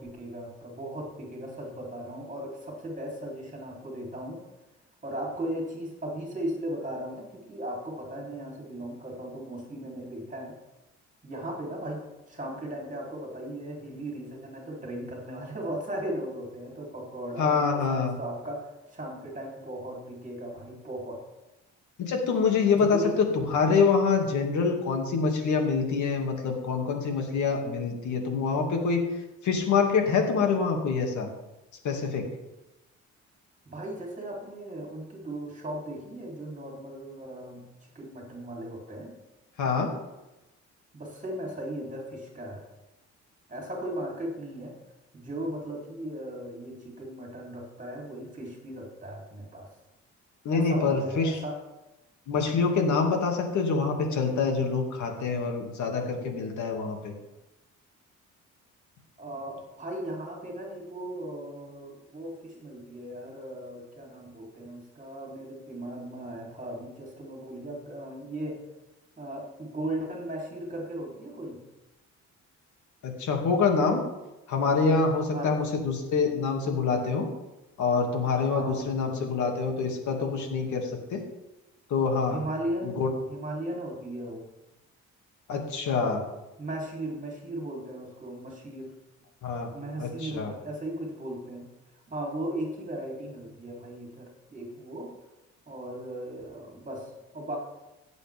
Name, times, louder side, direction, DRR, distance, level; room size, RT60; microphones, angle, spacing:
voice 1, 0.0-4.4 5.0-10.5 11.2-21.2 22.8-23.1 33.7-37.6 37.9-39.1 40.9-42.6 43.5-44.7 45.1-49.7 50.5-51.6 59.2-68.6 69.2-71.6 75.3-75.4 78.6-78.9 82.3-83.0 83.3-84.5 86.6-88.9 89.7-91.7 92.1-95.1 95.7-97.6, right 1 dB, 25° right, -2 dB, 3.9 m, -37 dB
voice 2, 17.4-18.1 22.0-23.0 23.5-29.0 29.4-31.3 31.8-32.2 39.6-39.9 50.4-51.4 52.3-57.1 73.0-74.0 74.5-77.3 77.8-81.2 81.9-82.4 82.8-83.1 85.5-86.2 89.4-89.7 90.0-90.5, left 5 dB, 75° left, 2 dB, 2.6 m, -26 dB
17.0 x 8.2 x 3.7 m, 0.98 s
cardioid pair, 90°, 30 cm